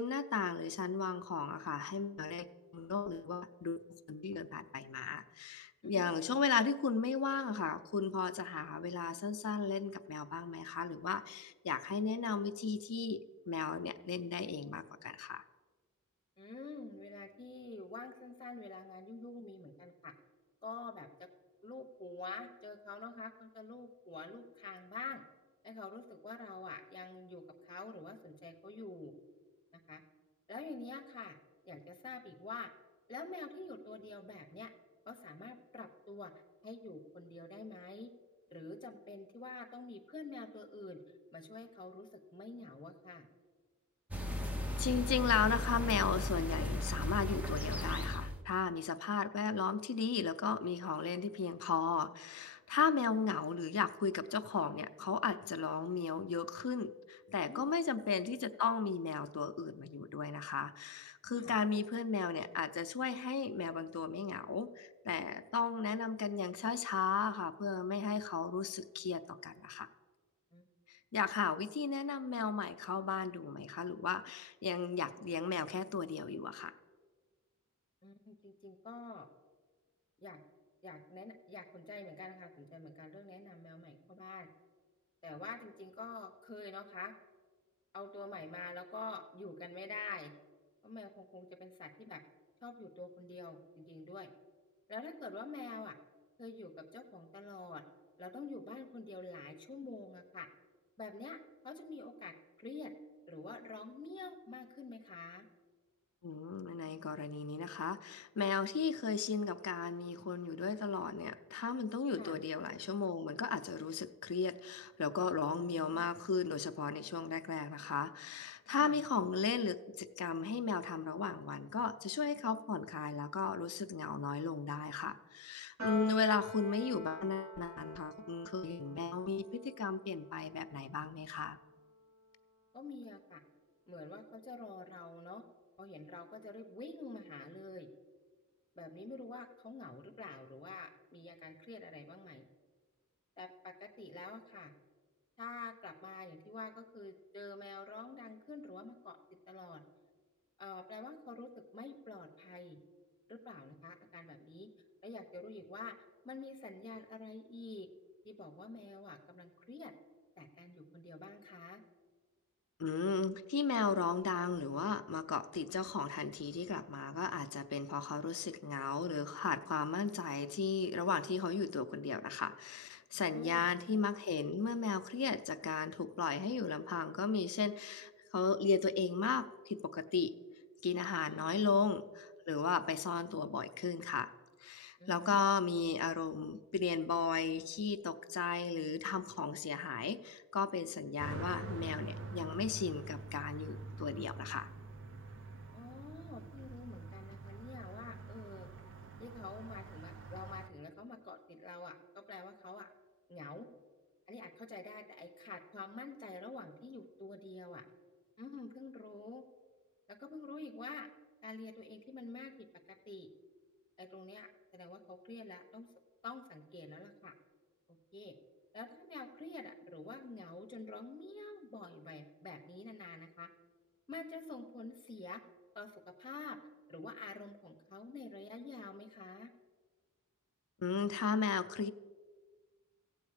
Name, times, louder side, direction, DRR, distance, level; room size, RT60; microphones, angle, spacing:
voice 1, 0.0-2.5 2.7-13.2 13.5-15.4 44.8-69.9 71.1-76.7 106.2-131.6 162.8-180.3 180.8-184.3 184.6-194.7 230.8-231.9, left 6 dB, 85° left, 12 dB, 0.5 m, -35 dB
voice 2, 16.4-20.1 20.6-21.3 21.6-25.2 25.6-29.1 29.9-30.0 30.5-31.4 31.6-32.7 33.1-34.7 35.1-36.3 36.6-38.1 38.5-41.0 41.3-43.3 57.4-57.7 61.4-61.5 70.5-70.7 78.0-79.3 80.2-80.4 80.8-84.5 85.2-87.1 87.9-90.3 90.8-92.2 92.6-94.3 94.9-96.0 96.4-97.8 98.2-100.5 101.0-101.4 101.6-102.9 103.3-105.5 112.2-112.4 115.5-116.1 118.8-119.0 125.8-126.1 132.7-133.4 133.9-135.4 135.8-137.9 138.7-142.4 143.4-144.7 145.4-149.2 149.5-149.8 150.6-152.8 153.3-154.7 155.0-155.9 156.2-157.9 158.2-159.9 160.4-161.8 173.2-173.7 181.2-181.9 185.0-185.4 195.7-198.7 199.2-202.9 203.3-203.7 204.3-207.8 208.4-209.4 210.1-211.1 211.4-212.5 213.1-213.3 214.0-214.5 214.7-215.9 216.2-217.3 217.9-218.4 218.7-223.5 224.1-225.4 225.7-226.6 226.9-229.5, left 3 dB, 20° left, 4 dB, 0.9 m, -48 dB
sound 1, 44.1-48.4, equal, 5° right, 0.7 m, -36 dB
Piano, 125.8-132.3, right 1 dB, 75° right, 4.3 m, -47 dB
Street Noise, 191.2-200.7, right 3 dB, 60° right, 0.6 m, -46 dB
15.5 x 7.9 x 4.9 m, 1.4 s
head